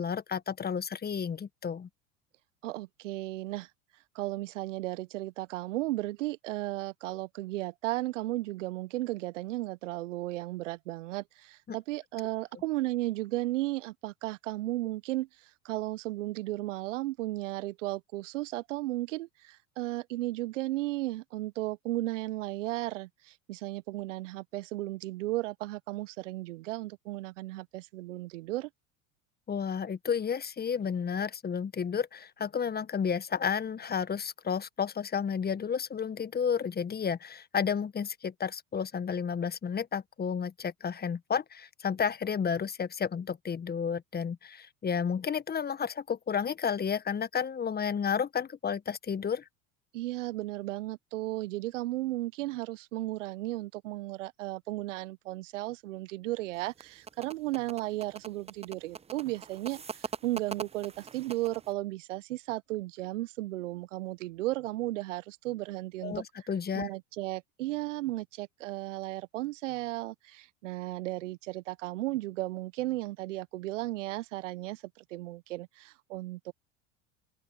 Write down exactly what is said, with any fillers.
larut atau terlalu sering gitu. Oh, oke. Nah, kalau misalnya dari cerita kamu berarti, eee, kalau kegiatan kamu juga mungkin kegiatannya nggak terlalu yang berat banget. Mhm, Tapi, eee, aku mau nanya juga nih, apakah kamu mungkin kalau sebelum tidur malam punya ritual khusus atau mungkin, eee, ini juga nih untuk penggunaan layar, misalnya penggunaan H P sebelum tidur, apakah kamu sering juga untuk menggunakan H P sebelum tidur? Wah, itu iya sih, benar. Sebelum tidur, aku memang kebiasaan harus scroll-scroll sosial media dulu sebelum tidur. Jadi ya, ada mungkin sekitar sepuluh sampai lima belas menit aku ngecek ke handphone, sampai akhirnya baru siap-siap untuk tidur. Dan ya mungkin itu memang harus aku kurangi kali ya, karena kan lumayan ngaruh kan ke kualitas tidur. Iya, benar banget tuh. Jadi kamu mungkin harus mengurangi untuk mengura eee, penggunaan ponsel sebelum tidur ya. Karena penggunaan layar sebelum tidur itu biasanya mengganggu kualitas tidur. Kalau bisa sih satu jam sebelum kamu tidur, kamu udah harus tuh berhenti Oh, untuk satu jam. mengecek iya, mengecek, eee, layar ponsel. Nah, dari cerita kamu juga mungkin yang tadi aku bilang ya, sarannya seperti mungkin untuk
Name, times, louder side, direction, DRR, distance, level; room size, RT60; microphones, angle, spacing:
voice 1, 0.0-1.9 11.7-11.8 29.5-49.4 66.0-66.9, left 7 dB, 25° left, 1.7 m, -32 dB
voice 2, 2.6-3.7 4.1-28.7 49.9-66.2 66.7-76.5, right 18 dB, 65° right, 1.4 m, -35 dB
sound 1, 56.6-61.7, right 6 dB, 15° right, 0.8 m, -42 dB
open air
figure-of-eight pair, 75°, 39 cm